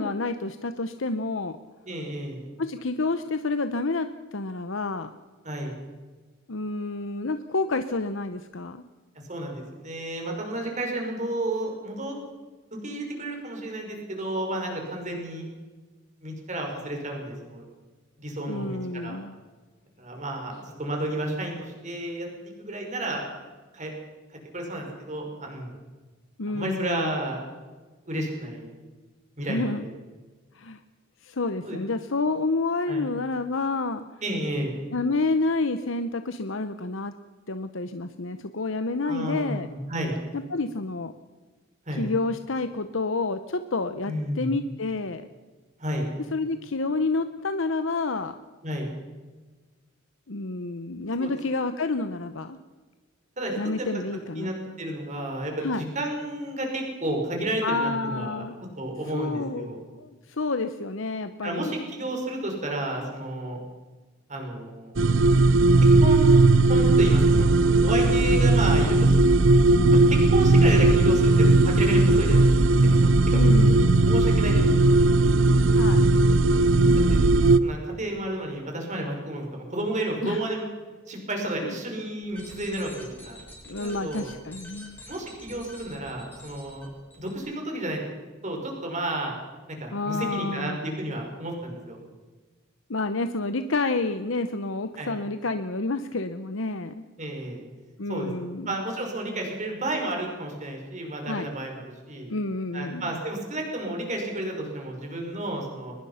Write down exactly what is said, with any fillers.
はないとしたとしても、ええええ。もし起業してそれがダメだったならば、はい。うーん、なんか後悔しそうじゃないですか？や、そうなんです。で、また同じ会社にもどもど受け入れてくれるかもしれないんですけど、ま、なんか完全に道からは外れちゃうんで、その理想うーの道から。ん。だからまあ、ずっと窓際社員としてやっていくぐらいなら、かえ帰ってこれそうなんですけど、あの、うーあんまりそれはん。嬉しくない未来なんで。そうですね。じゃあ、そうですね。そう思われはい。るのならば、ええええ。辞めない選択肢もあるのかなって思ったりしますね。そこを辞めないあで、あ、はい。やっぱりその、はい。起業したいことをちょっとやうってみん。て、で、はい。それで軌道に乗ったならばはい。うーん、辞めそうですね。時が分かるのならば、ただ一つやっぱちょ辞めてもいいっと気になっかなと。てるのが、やっぱ時はい。間が結構限られてるなっていうのはああ、ちょっと思うんですよ。そう、そうですよね、やっぱだからもし起り。業するとしたら、その、あの、結婚と言いますか、その、お相手がまあいるとしま、結婚してからじゃ起業するって明らかに遅いじゃないですか。結婚ってかもう、うん。申し訳ないじゃないですか。はい。だって、そんな家庭もあるのに、私まで巻き込むんですか、もう子供がいれば子供まで失敗したら一緒に道連れになるわけですから。ってなうん、まあ、ると、確かにね。もし起業するんなら、その、独身の時じゃないと、ちょっとまあ、なんか無責任かなっていう風にはああ。思ったんですよ。まあね、その理解ね、その奥はい。さんの理解にもよりますけれどもね。ええええ、うーそうです。まあ、もちろんその理解してくれる場合もあるかもしれないし、まあ、ダメはい。な場合もあるし、うんうんうあ、まあ、ん。でも少なくとも理解してくれたとしても、自分のその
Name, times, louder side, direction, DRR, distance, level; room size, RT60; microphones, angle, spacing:
voice 1, 0.0-1.6 2.6-5.1 6.5-8.8 18.5-19.4 26.4-27.1 29.5-29.8 30.5-30.8 31.2-34.0 34.9-37.1 37.5-39.7 40.3-41.1 42.0-45.2 46.3-48.4 50.3-52.6 53.6-54.5 55.6-55.8 57.6-58.5 59.1-61.7 73.3-74.1 75.7-76.1 80.2-80.4 81.6-81.8 83.7-85.0 89.9-90.8 92.9-97.0 98.0-98.7 101.3-101.5 102.3-103.1, left 3 dB, 65° left, 9 dB, 0.9 m, -29 dB
voice 2, 1.9-2.4 5.4-5.7 9.3-12.2 12.8-15.4 16.2-17.7 18.2-19.2 20.0-22.3 22.6-23.2 23.7-23.9 24.5-25.8 26.5-27.4 28.1-28.7 29.4-29.9 31.6-31.8 32.9-33.0 34.2-34.7 39.0-40.1 41.9-42.1 44.1-44.5 45.8-46.1 48.6-48.9 51.2-51.3 53.4-53.9 54.4-55.7 55.9-58.4 58.8-59.8 61.4-63.6 64.3-64.9 66.0-66.4 66.7-67.5 67.8-69.6 69.9-72.4 73.0-73.8 74.0-74.7 77.1-77.2 77.6-80.7 81.1-83.4 83.8-84.3 85.1-86.9 87.2-88.0 88.4-89.3 89.7-92.0 95.0-95.1 97.2-97.6 98.1-98.3 98.7-102.3 102.7-106.0, right 1 dB, 35° right, 1 dB, 5.8 m, -31 dB
sound 1, 65.0-77.6, right 2 dB, 65° right, 0.7 m, -18 dB
sound 2, 82.2-87.3, left 1 dB, 10° left, 6.9 m, -46 dB
23.0 x 20.5 x 5.8 m, 1.3 s
head